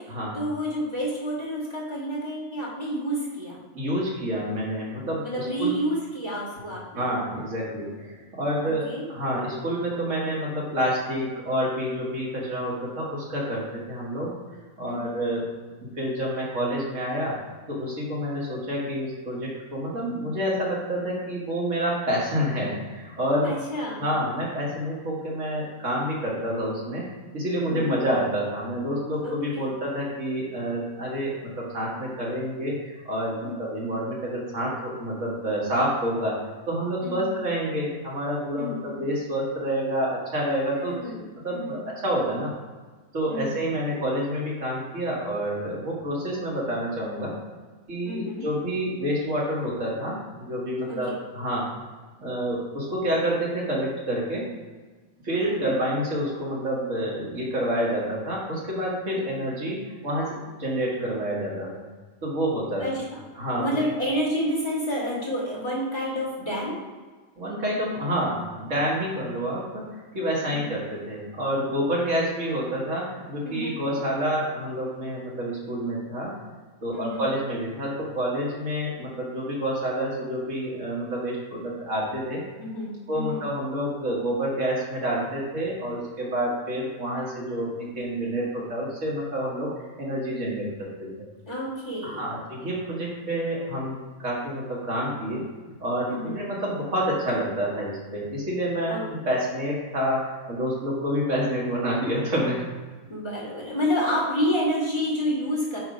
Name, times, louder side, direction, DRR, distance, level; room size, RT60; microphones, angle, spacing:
voice 1, 0.3-3.6 5.2-7.1 8.6-9.1 14.9-15.2 23.4-24.0 27.7-28.0 29.2-29.7 33.4-33.5 37.0-37.4 38.6-39.0 40.7-41.2 41.5-41.8 43.3-43.6 48.0-48.5 50.9-51.0 55.4-55.8 62.8-63.2 63.6-66.8 70.5-70.8 73.4-73.8 76.9-77.3 82.6-83.4 91.4-92.4 96.1-96.4 98.9-99.3 103.1-105.8, equal, 30° left, -8 dB, 2.0 m, -29 dB
voice 2, 3.7-5.8 6.9-14.5 14.8-15.5 15.8-17.4 17.7-23.5 24.0-36.4 36.7-41.1 41.4-42.5 43.1-47.3 47.9-51.7 52.2-54.5 55.2-61.8 62.2-62.8 63.3-63.7 67.4-76.3 76.8-82.4 83.1-89.7 90.0-91.1 92.0-95.4 95.8-98.9 99.3-102.6, equal, 60° right, -4 dB, 2.0 m, -28 dB
7.9 x 3.2 x 5.1 m, 1.3 s
omnidirectional pair, 1.5 m